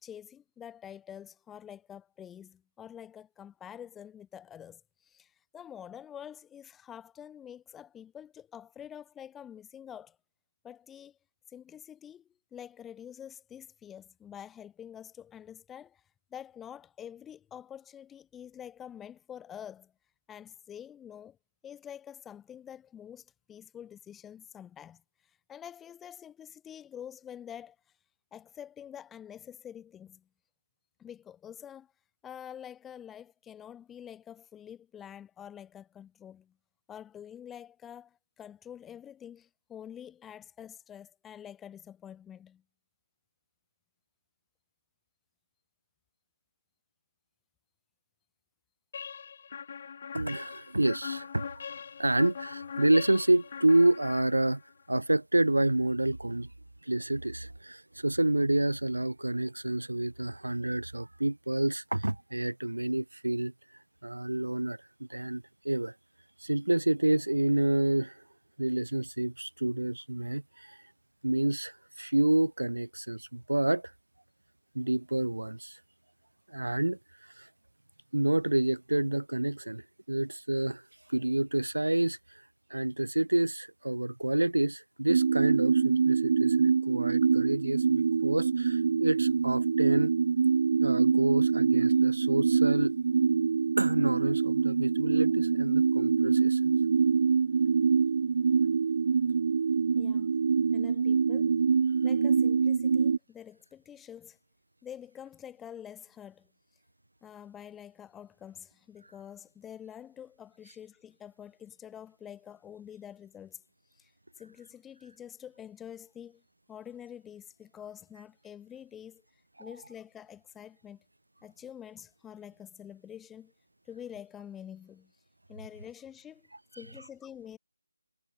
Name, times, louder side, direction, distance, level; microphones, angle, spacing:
voice 1, 0.0-10.2 10.6-11.2 11.5-16.0 16.3-19.9 20.3-21.4 21.6-25.0 25.3-27.8 28.3-30.3 31.0-31.9 32.2-36.5 36.9-42.6 100.0-100.3 100.7-101.6 102.0-104.4 104.8-106.5 107.2-113.6 114.0-114.1 114.4-116.4 116.7-119.2 119.6-121.0 121.4-123.5 123.8-125.1 125.5-126.5 126.8-127.6, left 9 dB, 5° left, 3.4 m, -47 dB
sound 1, 48.9-54.8, left 6 dB, 35° left, 4.5 m, -42 dB
voice 2, 50.1-51.7 52.0-54.6 54.9-56.5 56.8-63.5 64.0-64.8 65.1-65.9 66.4-68.2 68.6-70.8 71.2-73.9 74.7-75.8 76.5-77.0 77.4-77.5 78.1-80.8 81.1-82.4 82.7-90.1 90.8-93.0 93.8-96.7, right 1 dB, 85° right, 1.7 m, -28 dB
sound 2, 85.1-103.2, right 5 dB, 40° right, 0.5 m, -25 dB
figure-of-eight pair, 155°, 0 cm